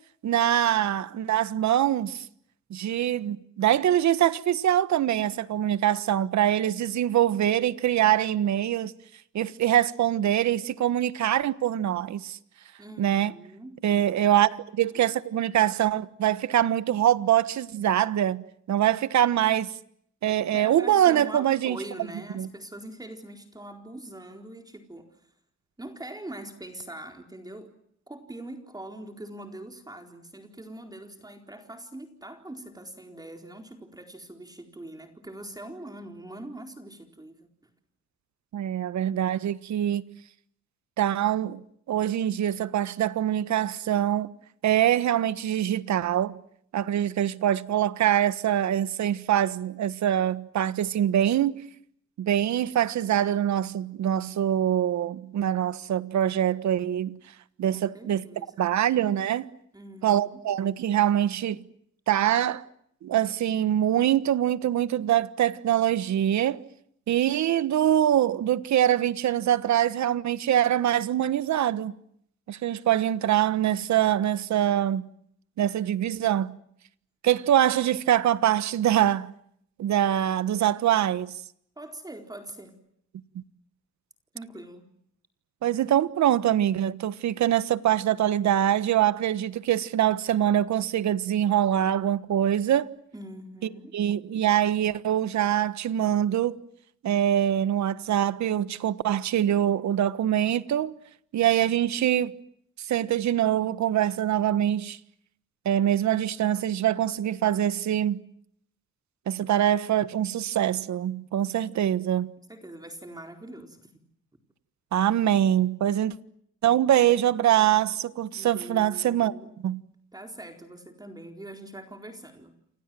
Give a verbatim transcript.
na, nas mãos de, da inteligência artificial também, essa comunicação, para eles desenvolverem, criarem e-mails e, e responderem, se comunicarem por nós, uhum. né? É, eu acredito que essa comunicação vai ficar muito robotizada, não vai ficar mais é, é, humana, como a gente... Apoio, né? As pessoas, infelizmente, estão abusando e, tipo, não querem mais pensar, entendeu? Copiam e colam do que os modelos fazem, sendo que os modelos estão aí para facilitar quando você está sem ideias, e não, tipo, para te substituir, né? Porque você é humano, o humano não é substituível. É, a verdade é que tá, hoje em dia essa parte da comunicação é realmente digital. Acredito que a gente pode colocar essa, essa ênfase, essa parte assim bem, bem enfatizada no nosso, nosso, na nosso projeto aí dessa, desse trabalho, né? Uhum. Colocando que realmente tá assim muito, muito, muito da tecnologia e do, do que era vinte anos atrás realmente era mais humanizado. Acho que a gente pode entrar nessa, nessa, nessa divisão. O que é que tu acha de ficar com a parte da, da, dos atuais? Pode ser, pode ser. Tranquilo. Pois então, pronto, amiga. Tu fica nessa parte da atualidade. Eu acredito que esse final de semana eu consiga desenrolar alguma coisa. Uhum. E, e, e aí eu já te mando é, no WhatsApp, eu te compartilho o documento. E aí a gente senta de novo, conversa novamente. É, mesmo à distância, a gente vai conseguir fazer esse, essa tarefa um sucesso, com certeza. Com certeza, vai ser maravilhoso. Amém. Pois então, um beijo, abraço, curta o seu final de semana. Tá certo, você também, viu? A gente vai conversando.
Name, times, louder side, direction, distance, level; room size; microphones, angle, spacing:
voice 1, 0.2-2.2 2.7-8.9 9.3-12.4 13.0-13.3 13.8-19.7 20.2-21.8 22.3-22.5 38.5-40.0 41.0-44.3 44.6-46.4 46.7-51.6 52.2-57.2 57.6-58.2 58.6-59.5 60.0-61.6 62.1-62.6 63.0-66.6 67.1-71.9 72.5-75.1 75.6-76.6 77.2-79.3 79.8-81.3 85.6-92.9 93.9-96.6 97.0-100.9 101.3-102.3 102.9-105.0 105.6-108.2 109.3-112.3 114.9-116.1 116.6-119.8, right 11 dB, 65° right, 1.4 m, -24 dB
voice 2, 12.8-13.8 20.2-25.3 25.8-27.7 28.1-37.5 57.7-58.7 59.7-60.3 81.8-82.7 84.3-84.8 93.1-93.9 112.5-113.9 118.3-119.5 120.1-122.5, right 1 dB, 15° right, 4.2 m, -43 dB
29.0 x 25.0 x 7.7 m
cardioid pair, 90°, 30 cm